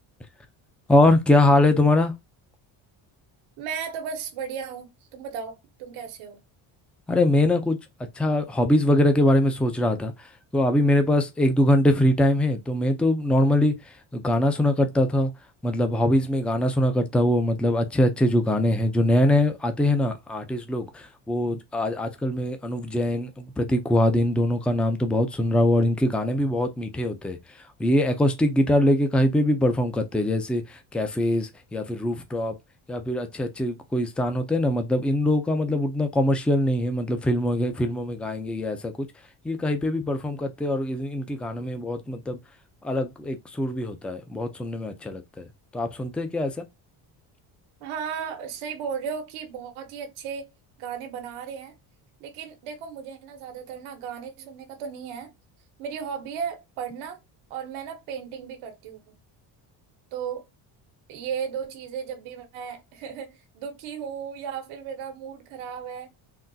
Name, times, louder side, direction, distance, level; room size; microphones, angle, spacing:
voice 1, 0.9-2.1 7.1-10.1 10.5-13.7 14.1-15.3 15.6-27.4 27.8-32.6 32.9-39.1 39.4-42.4 42.8-45.5 45.7-46.6, left 1 dB, ahead, 0.4 m, -23 dB
voice 2, 3.6-6.4 47.8-50.5 50.8-51.8 52.2-55.3 55.8-57.2 57.5-59.2 60.1-60.4 61.1-66.1, right 7 dB, 85° right, 1.1 m, -35 dB
3.8 x 2.1 x 2.7 m
cardioid pair, 90°, 48 cm